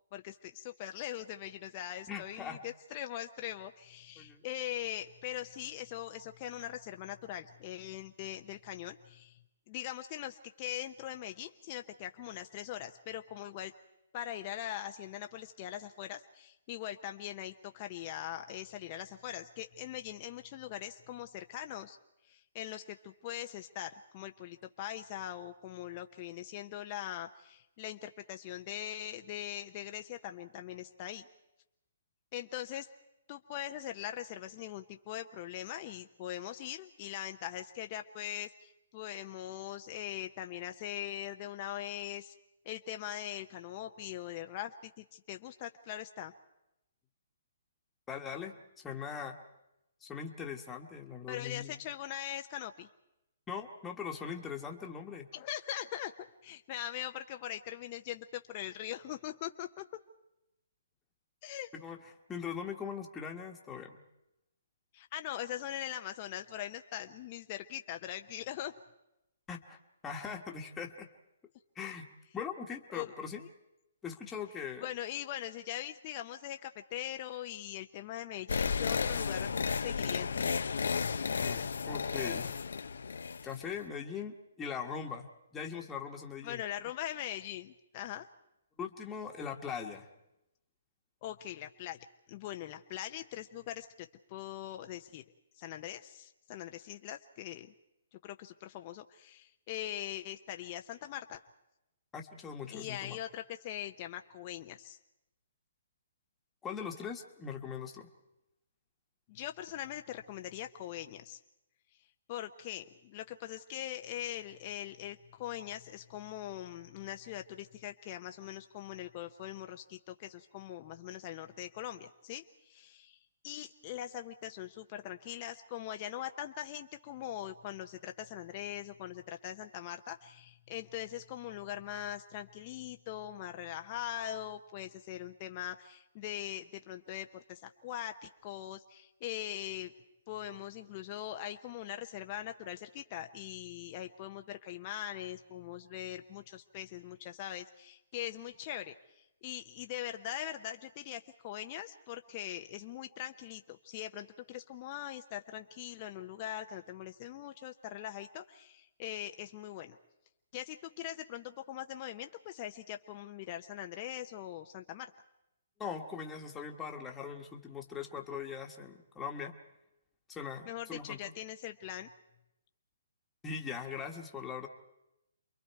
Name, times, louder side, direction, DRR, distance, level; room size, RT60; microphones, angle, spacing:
voice 1, 0.1-9.4 9.7-13.7 14.1-22.0 22.2-31.3 32.3-32.9 33.3-42.3 42.7-46.3 51.3-52.9 55.3-59.8 61.4-61.7 64.9-68.7 72.9-73.5 74.8-79.5 79.8-80.6 86.4-88.3 91.2-92.0 92.3-95.2 95.6-97.7 98.2-101.4 102.7-105.0 109.3-111.4 112.3-139.9 140.3-160.0 160.5-165.1 170.7-172.1, left 12 dB, 35° left, 6 dB, 0.7 m, -41 dB
voice 2, 2.1-2.6 4.2-4.4 48.1-48.6 48.8-49.4 50.0-51.8 53.5-55.3 61.8-62.0 62.3-64.0 69.5-69.8 70.0-71.1 71.7-72.1 72.3-73.4 74.0-74.8 81.3-82.5 83.4-86.6 88.8-90.1 102.1-103.2 106.6-108.1 165.8-169.5 170.3-171.3 173.4-174.7, left 6 dB, 10° left, 1 dB, 1.3 m, -41 dB
sound 1, 78.5-83.7, left 5 dB, 80° left, 0.7 m, -33 dB
28.5 x 22.5 x 4.7 m, 0.89 s
hypercardioid pair, 150°, 0 cm